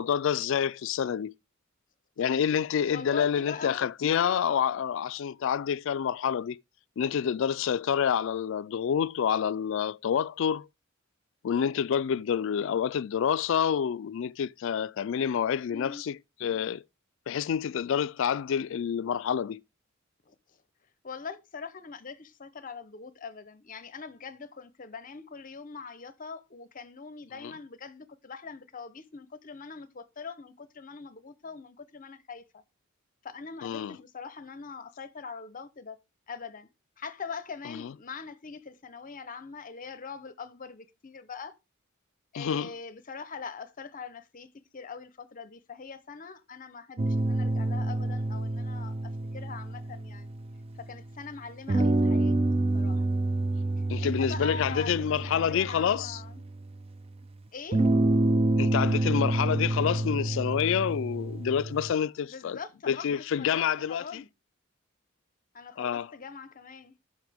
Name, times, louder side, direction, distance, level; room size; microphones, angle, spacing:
voice 1, 0.0-1.3 2.2-6.6 7.0-10.7 11.4-16.8 17.3-19.6 27.4-27.5 33.6-34.0 37.7-37.9 42.3-42.7 53.9-56.2 58.6-62.6 62.9-64.2 65.8-66.1, left 8 dB, 65° left, 0.3 m, -28 dB
voice 2, 2.9-3.8 15.7-16.0 20.3-20.6 21.0-32.6 33.2-36.0 36.3-36.7 37.0-41.5 42.3-44.5 44.7-50.3 50.8-52.4 52.7-53.1 54.0-56.4 57.5-57.8 62.2-64.3 65.5-66.9, left 5 dB, 45° left, 0.8 m, -42 dB
sound 1, 47.0-50.9 51.7-56.8 57.7-61.9, right 2 dB, 30° right, 0.4 m, -28 dB
13.0 x 5.4 x 3.5 m
head